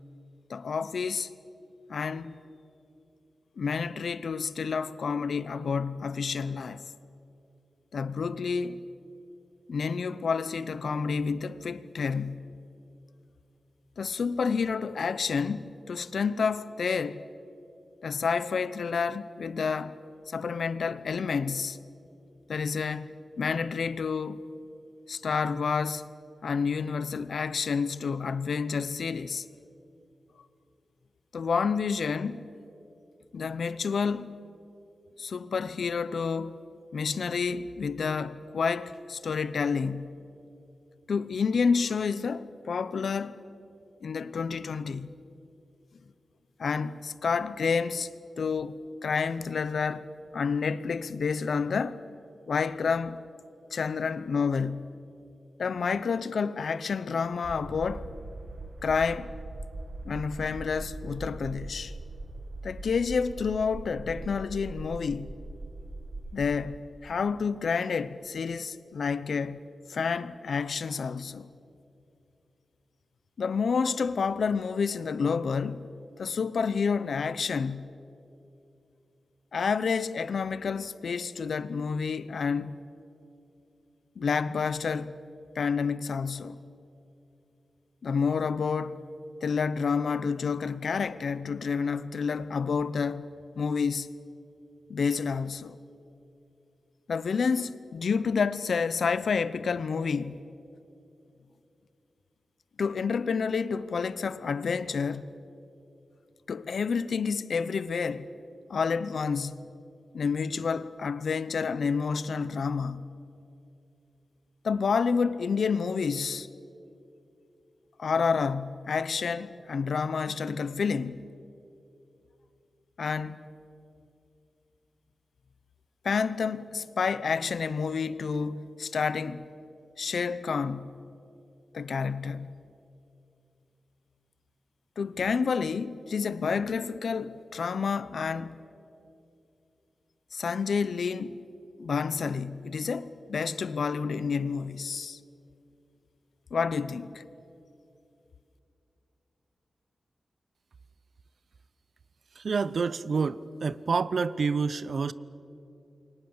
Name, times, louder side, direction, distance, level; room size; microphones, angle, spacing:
voice 1, 0.5-1.3 1.9-2.3 3.6-6.8 7.9-8.8 9.7-12.5 14.0-17.2 18.0-20.0 20.3-21.8 22.5-23.1 23.4-24.4 25.1-26.1 26.4-29.4 31.3-32.5 33.3-34.4 35.2-36.6 36.9-40.2 41.1-43.4 44.0-45.1 46.6-48.1 48.4-50.1 50.3-52.0 52.5-53.2 53.7-54.9 55.6-58.1 58.8-59.3 60.0-61.9 62.6-65.4 66.3-69.6 69.9-71.5 73.4-77.9 79.5-82.8 84.2-85.1 85.5-86.6 88.0-89.0 89.4-93.2 93.6-94.1 94.9-95.8 97.1-100.4 102.8-105.3 106.5-108.3 108.7-109.7 110.1-113.1 114.6-116.5 118.0-121.3 123.0-123.4 126.0-129.5 130.0-131.0 131.7-132.6 135.0-138.6 140.3-141.4 141.8-145.2 146.5-147.2, left 5 dB, 60° left, 0.8 m, -29 dB
sound 1, 57.4-66.8, right 2 dB, 35° right, 1.5 m, -41 dB
voice 2, 152.3-155.1, right 5 dB, 50° right, 0.6 m, -28 dB
28.5 x 24.0 x 7.2 m
wide cardioid pair, 175°, 0 cm